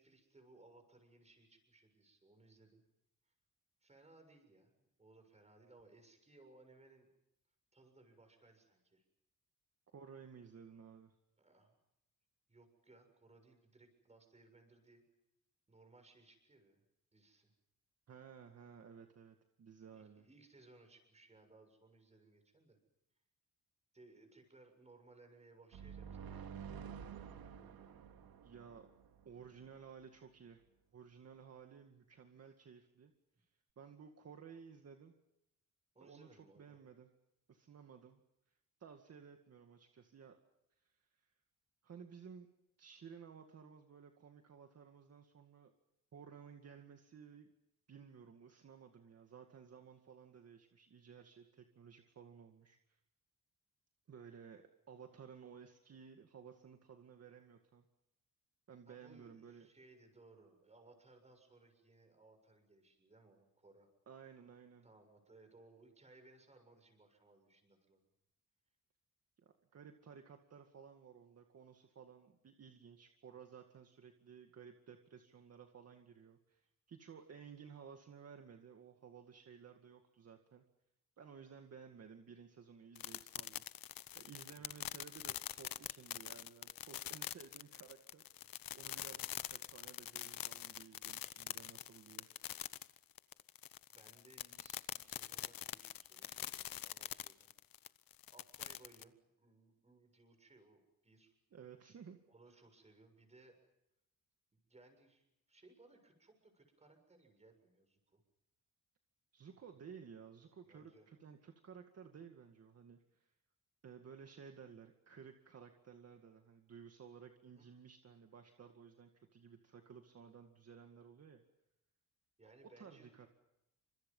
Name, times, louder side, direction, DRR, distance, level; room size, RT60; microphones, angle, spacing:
voice 1, 0.0-2.8 3.2-3.3 3.8-7.1 7.7-9.0 11.4-11.8 12.5-15.0 15.7-16.8 17.1-17.5 19.9-22.8 23.9-26.6 35.9-36.8 58.9-63.9 64.8-68.0 84.5-84.8 88.4-88.5 94.0-97.9 98.3-101.3 102.3-103.6 104.5-108.2 110.6-111.1 117.6-117.7 122.4-123.1, right 2 dB, 20° right, 6 dB, 7.0 m, -64 dB
voice 2, 9.9-11.1 18.1-20.3 28.4-28.9 29.3-30.6 30.9-33.1 33.8-35.1 36.0-37.1 37.5-38.2 38.8-40.4 40.8-41.3 41.8-42.5 42.8-45.7 46.1-47.5 47.9-53.0 54.1-57.8 58.7-59.7 64.1-64.9 69.4-80.6 81.2-83.6 84.2-92.3 101.5-102.2 109.3-113.3 113.8-121.4 122.8-123.3, right 6 dB, 45° right, 5 dB, 2.2 m, -56 dB
sound 1, 25.7-29.5, right 7 dB, 85° right, 2.8 m, -50 dB
sound 2, 83.0-99.0, left 12 dB, 75° left, 1.0 m, -45 dB
30.0 x 26.5 x 5.6 m, 0.85 s
wide cardioid pair, 175°, 35 cm